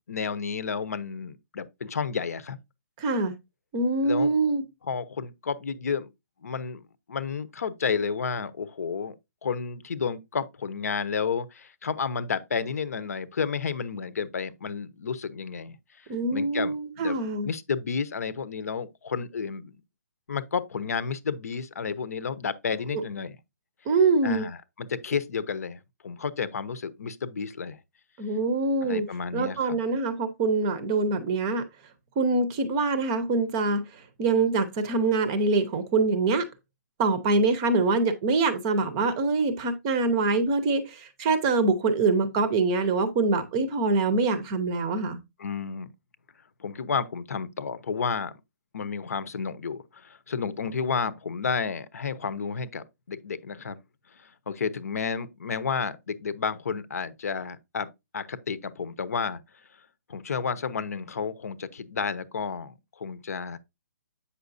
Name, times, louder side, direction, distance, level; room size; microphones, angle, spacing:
voice 1, 0.1-2.6 4.0-4.4 4.9-6.1 6.4-6.8 7.1-9.1 9.4-17.2 17.4-19.8 20.3-23.4 24.2-27.8 28.8-29.8 45.4-45.9 46.6-48.3 48.7-53.8 54.2-59.4 60.1-63.6, left 6 dB, 65° left, 0.9 m, -31 dB
voice 2, 3.0-3.3 3.7-4.6 16.1-17.5 23.9-24.5 28.2-31.6 32.2-36.5 37.0-45.2, right 3 dB, 15° right, 0.7 m, -24 dB
8.3 x 5.8 x 2.6 m
hypercardioid pair, 175°, 9 cm